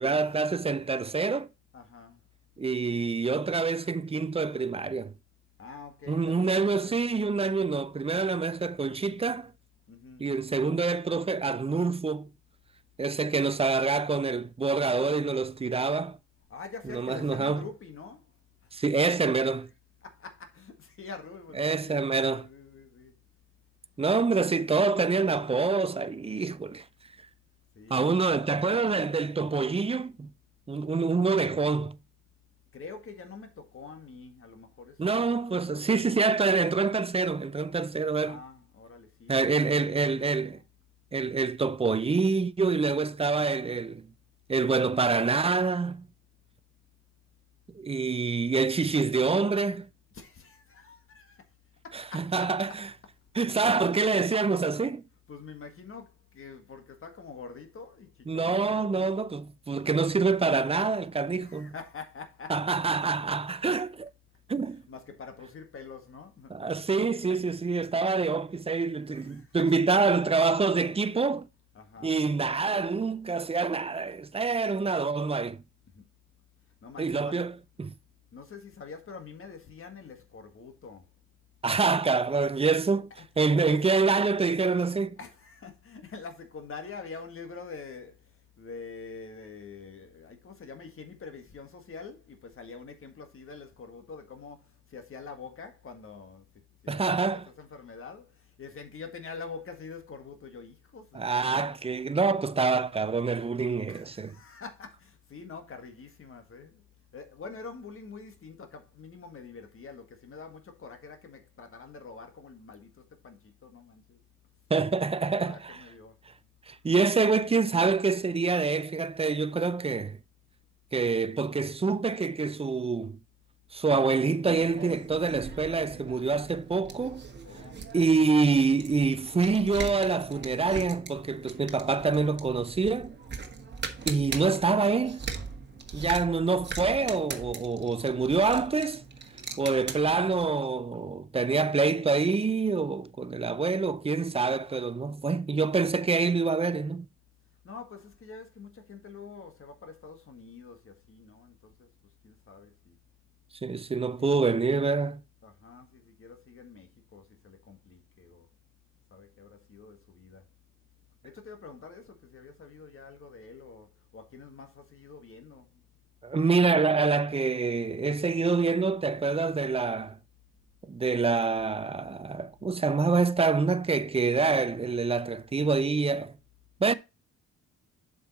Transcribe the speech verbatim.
dar clases en tercero Ajá. y otra vez en quinto de primaria. Ah, ok. Un, un año sí y un año no. Primero la maestra Conchita uh-huh. y el segundo era el profe Arnulfo, ese que nos agarraba con el borrador y nos los tiraba. Ah, ya fue nomás nos el Rupi, ¿no? Sí, ese mero. Sí, Arnulfo. Ese mero. Sí, sí, sí. No, hombre, sí, todos tenían apodos ahí, híjole. Sí. A uno, ¿te acuerdas del, del Topollillo? Un, un, un orejón. Creo que ya no me tocó a mí, a lo mejor es... No, pues sí, sí, sí, entró en tercero, entró en tercero. Ah, órale, sí. El, el, el, el, el, el Topollillo y luego estaba el, el, el Bueno para Nada y el Chichis de Hombre. ¿Sabes por qué le decíamos así? Pues me imagino que porque está como gordito y chiquito. No, no, no, pues porque no sirve para nada el canijo. Más que para producir pelos, ¿no? Ah, sí, sí, sí, sí, estaba de office ahí, lo invitaba a los trabajos de equipo. Ajá. Y nada, nunca hacía nada, era un adorno ahí. No, y lo peor... no sé si sabías, pero a mí me decían el escorbuto. Ah, cabrón, ¿y eso? ¿En, en qué año te dijeron así? En la secundaria había un libro de, de, de, ¿cómo se llama? Higiene y previsión social, y pues salía un ejemplo así del escorbuto, de cómo se hacía la boca cuando se, se esa enfermedad, y decían que yo tenía la boca así de escorbuto, yo, hijos. Ah, que, no, pues estaba cabrón el bullying ese. Sí, no, carrillísimas, eh. Eh, bueno, era un bullying muy distinto, acá mínimo me divertía, lo que sí me daba mucho coraje era que me trataran de robar como el maldito este Panchito, no manches. Y ese güey, quién sabe qué sería de él, fíjate, yo creo que, que porque supe que, que su, su abuelito y el director de la escuela se murió hace poco, y, y fui yo a la funeraria, porque pues mi papá también lo conocía, y no estaba él. Ya no, no fue, o, o, o se murió antes, o de plano tenía pleito ahí, o con el abuelo, quién sabe, pero no fue. Y yo pensé que ahí lo iba a ver, ¿no? No, pues es que ya ves que mucha gente luego se va para Estados Unidos y así, ¿no? Entonces, pues quién sabe si... Sí, si no pudo venir, ¿verdad? Ajá, si siquiera sigue en México, si se le complique, o sabe qué habrá sido de su vida. De hecho, te iba a preguntar eso, que si había sabido ya algo de él, o, o a quiénes más has seguido viendo. Mira, a la, a la que he seguido viendo, ¿te acuerdas de la, de la, ¿cómo se llamaba esta? Una que, que era el, el, el atractivo ahí. Bueno,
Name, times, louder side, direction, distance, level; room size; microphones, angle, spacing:
voice 1, 0.0-1.5 2.6-5.1 6.1-9.5 10.2-12.3 13.0-16.2 16.9-17.6 18.7-19.7 21.6-22.5 24.0-26.8 27.9-30.3 30.7-32.0 35.0-38.4 39.3-40.6 41.1-44.0 44.5-46.1 47.8-49.9 51.9-52.9 53.3-55.0 58.3-61.7 62.5-64.1 64.5-64.8 66.5-71.5 72.0-75.6 77.0-77.9 81.6-83.1 83.4-85.2 96.9-97.5 101.1-104.4 114.7-115.8 116.7-120.2 120.9-123.2 123.7-127.2 127.9-133.1 134.1-135.2 135.9-139.0 139.6-147.1 153.6-155.2 166.2-170.2 170.9-176.3 176.8-176.9, right 4 dB, 20° right, 0.5 m, -26 dB
voice 2, 1.7-2.2 5.6-7.1 7.4-7.7 9.9-10.3 16.5-18.3 20.0-23.1 27.7-28.0 32.7-36.2 38.2-40.6 50.1-51.4 51.8-52.5 53.7-53.8 55.3-59.2 61.4-62.8 64.9-66.7 69.1-70.6 71.7-72.2 75.9-76.0 76.8-77.5 78.3-81.0 83.2-83.3 83.5-83.8 85.2-101.8 103.9-106.8 107.1-114.2 115.3-116.2 127.4-127.9 139.5-139.9 147.6-151.9 152.2-153.0 154.2-154.5 155.4-158.5 159.1-160.4 161.2-165.8, left 5 dB, 45° left, 1.8 m, -46 dB
sound 1, 124.5-140.5, right 5 dB, 35° right, 1.5 m, -40 dB
7.4 x 5.4 x 4.1 m
cardioid pair, 90°, 30 cm